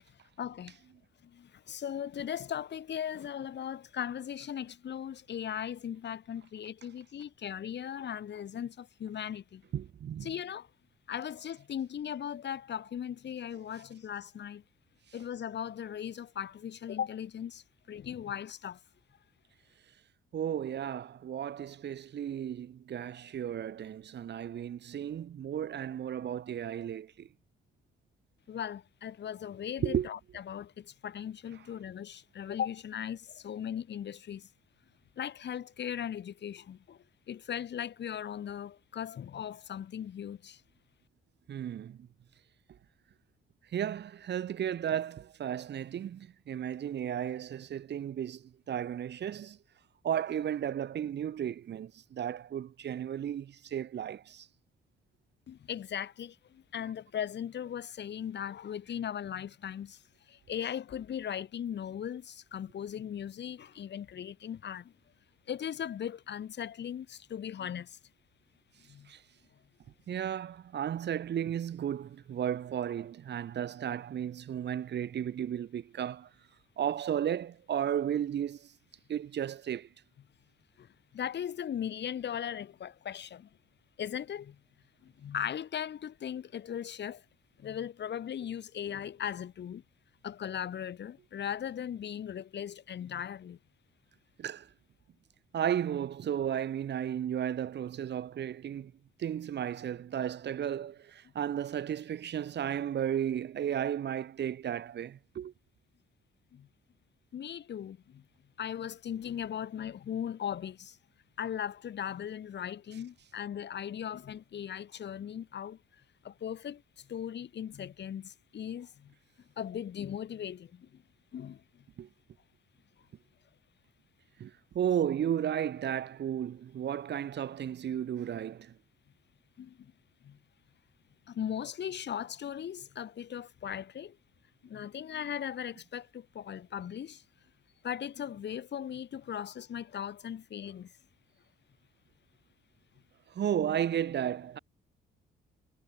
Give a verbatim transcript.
Okay. So today's topic is all about conversation explores A I's impact on creativity, career, and the essence of humanity. So you know, I was just thinking about that documentary I watched last night. It was about the rise of artificial intelligence. Pretty wild stuff. Oh yeah, what especially catch your attention? I've been seeing more and more about A I lately. Well, it was the way they talked about its potential to revo- revolutionize so many industries, like healthcare and education. It felt like we are on the cusp of something huge. Hmm. Yeah, healthcare that's fascinating. Imagine A I assisting with diagnosis or even developing new treatments that could genuinely save lives. Exactly. And the presenter was saying that within our lifetimes, A I could be writing novels, composing music, even creating art. It is a bit unsettling, to be honest. Yeah, unsettling is good word for it, and thus that means human creativity will become obsolete or will this it just shift? That is the million dollar requ- question, isn't it? I tend to think it will shift. We will probably use A I as a tool, a collaborator, rather than being replaced entirely. I hope so. I mean, I enjoy the process of creating things myself, the struggle and the satisfactions I am very A I might take that way. Me too. I was thinking about my own hobbies. I love to dabble in writing, and the idea of an A I churning out a perfect story in seconds is a bit demotivating. Oh, you write that cool. What kinds of things you do write? Mostly short stories, a bit of poetry. Nothing I had ever expect to pol- publish, but it's a way for me to process my thoughts and feelings. Oh, I get that.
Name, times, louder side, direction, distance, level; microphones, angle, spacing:
voice 1, 0.4-0.8 1.3-9.6 10.2-10.7 11.1-14.6 15.1-18.8 28.5-34.5 35.2-37.0 37.3-40.6 55.5-60.0 60.3-64.9 65.5-68.0 68.9-69.1 80.8-80.9 81.1-83.5 84.0-84.6 85.0-87.2 87.6-89.8 90.2-93.6 106.5-106.7 107.3-108.2 108.6-111.0 111.4-115.8 116.2-116.8 117.1-119.1 119.6-120.9 121.3-121.6 129.6-129.9 130.2-130.4 131.3-134.2 134.6-137.2 137.8-140.9, left 9 dB, 60° left, 5.9 m, -38 dB
voice 2, 9.7-10.3 20.3-27.3 29.8-30.1 41.5-42.1 43.7-49.6 50.0-54.5 69.1-69.2 70.1-76.3 76.8-78.7 79.1-79.9 94.4-94.7 95.5-98.9 99.2-105.5 122.0-122.1 124.4-128.7 143.3-144.6, right 9 dB, 60° right, 1.8 m, -34 dB
cardioid pair, 90°, 20 cm